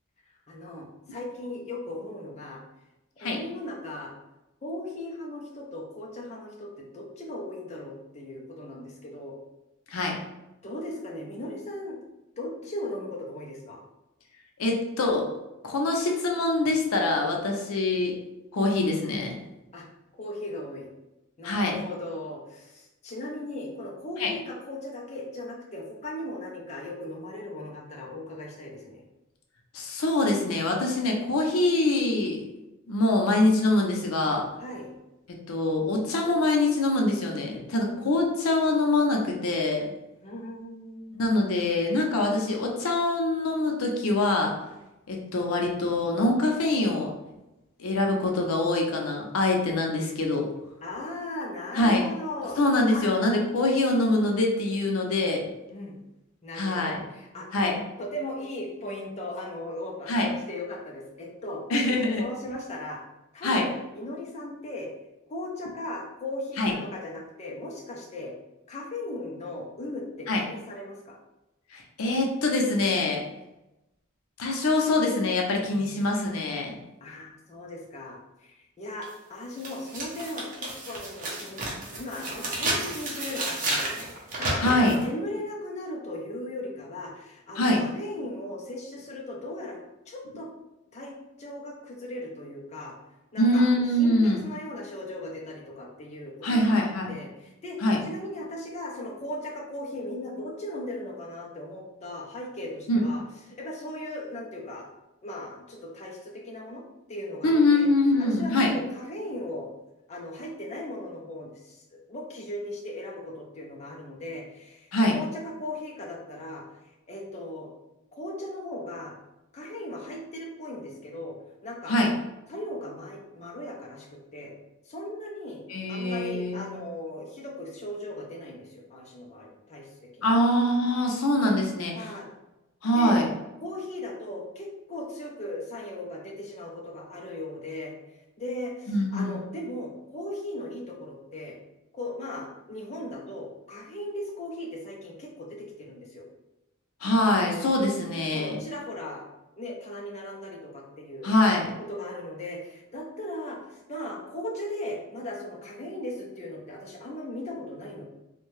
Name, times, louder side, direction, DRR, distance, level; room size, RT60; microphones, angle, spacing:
voice 1, 0.3-2.6 3.2-4.1 4.6-9.4 10.6-12.0 12.4-13.8 19.7-19.8 20.1-20.9 21.4-29.0 34.6-34.9 40.2-41.3 50.8-52.6 52.9-53.0 55.7-56.0 56.4-57.5 58.0-61.6 62.2-63.0 63.3-64.9 65.3-68.3 68.7-71.2 77.0-84.1 84.4-84.6 85.0-89.8 90.1-90.5 90.9-92.9 93.3-93.7 94.0-103.2 103.5-104.9 105.2-106.8 107.1-107.9 108.2-109.7 110.1-116.6 117.1-117.7 118.1-119.1 119.5-121.4 121.6-122.0 122.5-124.5 124.9-125.6 125.9-130.3 131.9-132.3 132.9-133.2 133.6-137.9 138.4-141.6 141.9-146.2 148.3-149.2 149.6-151.3 151.8-158.0, left 1 dB, 35° left, -2 dB, 0.5 m, -38 dB
voice 2, 14.6-15.3 15.6-18.2 18.5-19.4 21.4-21.8 24.2-24.3 29.7-32.4 32.9-34.4 35.5-39.9 41.2-44.5 45.1-47.1 47.8-50.4 51.8-52.0 52.6-55.4 56.6-57.0 57.5-57.8 60.1-60.3 61.7-62.2 63.4-63.6 66.6-66.7 70.3-70.4 71.7-73.2 74.4-76.8 84.6-85.0 87.6-87.8 93.4-94.4 96.4-97.1 97.8-98.0 102.9-103.0 107.4-108.7 114.9-115.1 121.9-122.1 125.7-126.8 130.2-132.1 132.8-133.3 138.9-139.4 147.0-148.5 151.2-151.7, left 2 dB, 90° left, 1 dB, 0.5 m, -24 dB
sound 1, 79.0-79.1 79.6-85.0, right 1 dB, 40° right, 0.6 m, -31 dB
2.6 x 2.2 x 3.1 m, 0.97 s
head